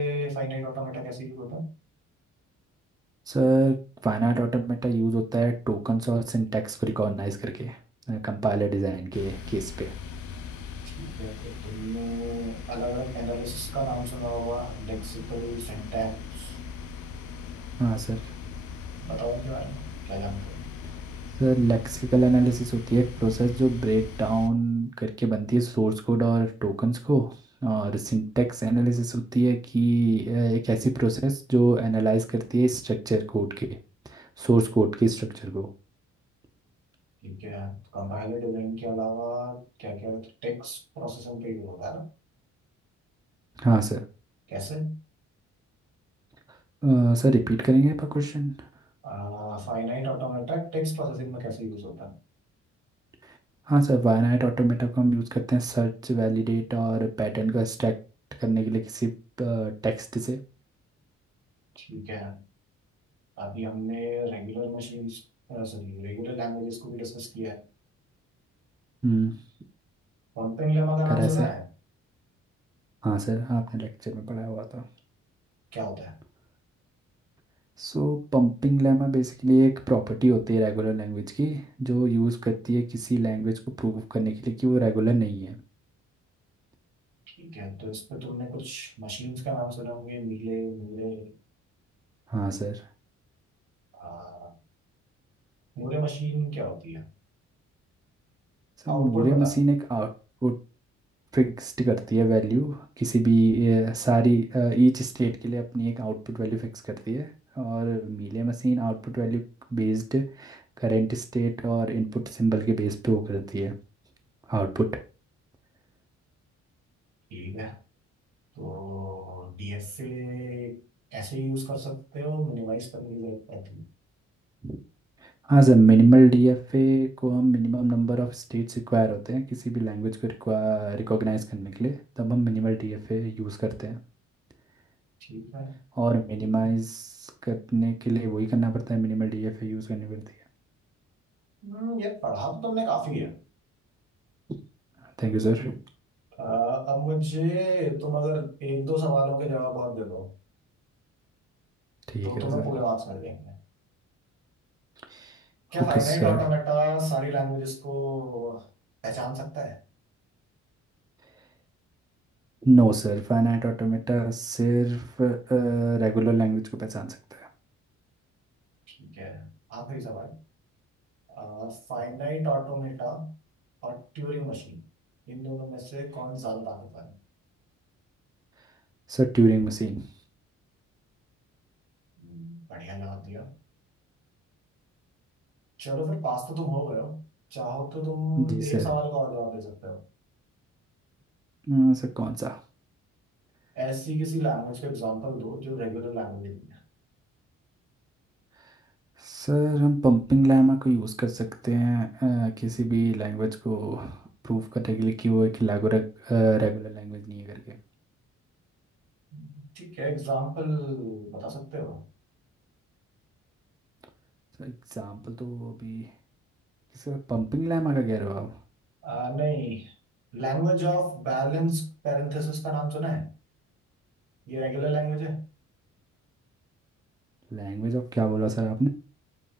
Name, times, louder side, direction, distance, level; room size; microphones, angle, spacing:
voice 1, 0.0-1.7 10.8-16.6 19.0-20.6 37.2-42.0 44.5-44.9 49.0-52.1 61.8-62.4 63.4-65.2 65.5-67.6 70.3-71.6 75.7-76.2 87.4-91.3 93.9-94.5 95.8-97.1 98.9-99.6 117.3-117.8 118.6-120.8 121.1-123.8 135.3-135.7 141.6-143.4 146.4-150.3 152.2-153.5 155.7-158.6 159.0-159.8 168.9-170.4 171.3-173.3 173.8-174.8 175.3-177.2 182.2-183.5 185.8-187.2 187.5-190.0 193.7-196.8 209.3-212.0 219.0-219.9 220.3-223.3 224.5-225.4, right 1 dB, 90° right, 2.7 m, -31 dB
voice 2, 3.3-3.8 4.0-7.8 8.1-9.9 17.8-18.3 21.4-27.3 27.6-33.7 34.1-35.7 43.6-44.0 46.8-48.7 53.2-53.3 53.7-58.0 58.4-59.1 59.4-60.4 69.0-69.4 71.1-71.5 73.0-74.8 77.8-85.6 92.3-92.8 98.9-100.1 100.4-100.5 101.3-107.3 107.6-109.4 109.7-113.7 114.5-114.9 124.6-124.8 125.2-134.0 136.0-140.2 145.2-145.8 152.1-152.7 155.1-155.4 155.9-156.4 162.6-167.5 179.1-180.0 188.4-188.9 191.7-192.6 199.2-207.8 214.6-216.1 217.1-218.5 227.5-228.9, right 2 dB, 15° right, 0.6 m, -24 dB
sound 1, 9.1-24.5, left 6 dB, 75° left, 0.6 m, -39 dB
7.4 x 2.7 x 2.4 m
cardioid pair, 90°, 30 cm